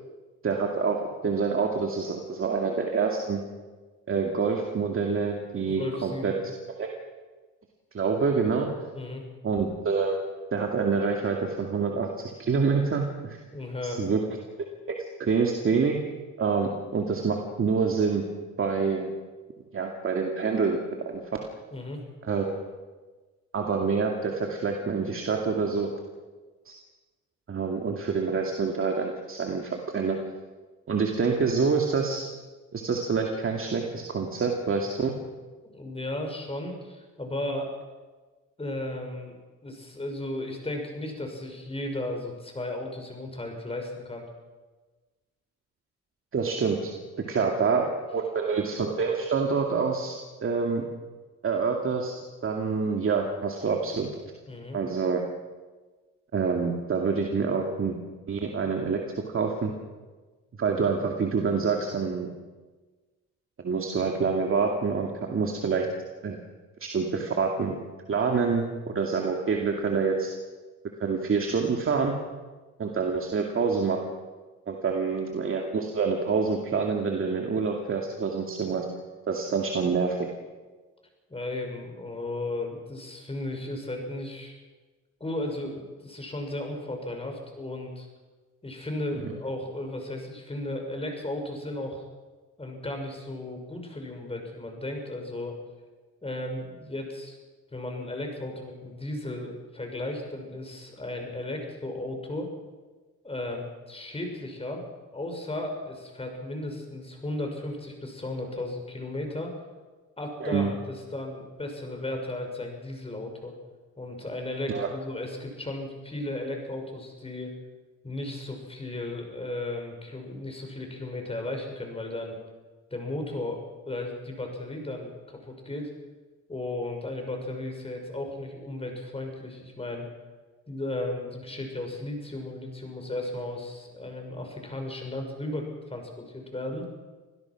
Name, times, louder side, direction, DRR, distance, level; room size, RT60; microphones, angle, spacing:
voice 1, 0.4-3.4 4.1-6.3 6.8-6.9 7.9-8.7 9.4-10.2 10.5-13.4 13.8-14.2 15.2-16.0 16.4-18.2 18.6-19.1 19.7-21.4 22.3-22.6 23.5-25.9 26.7-26.8 27.5-30.2 30.9-32.2 32.7-35.1 46.3-46.9 47.2-50.8 51.4-54.1 54.7-55.2 56.3-58.0 58.3-59.0 59.3-59.7 60.6-62.3 63.6-65.9 66.2-66.4 66.8-67.8 68.1-70.3 71.0-72.1 72.8-74.0 74.7-78.9 79.3-80.2 89.2-89.3 110.4-110.7 114.7-114.9, right 5 dB, 45° right, 2 dB, 2.4 m, -27 dB
voice 2, 5.6-6.3 8.9-9.2 13.5-14.1 21.7-22.0 35.7-37.7 38.6-39.4 39.6-44.3 47.2-47.5 54.5-54.8 81.3-84.5 85.2-88.1 88.6-92.0 92.6-95.6 96.2-97.4 97.7-102.5 103.2-104.8 105.1-109.5 110.2-113.5 114.0-117.5 118.0-122.4 122.9-123.6 123.9-125.9 126.5-130.1 130.7-136.8, left 1 dB, 20° left, 3 dB, 6.2 m, -35 dB
26.5 x 17.0 x 6.2 m, 1.3 s
cardioid pair, 90°, 30 cm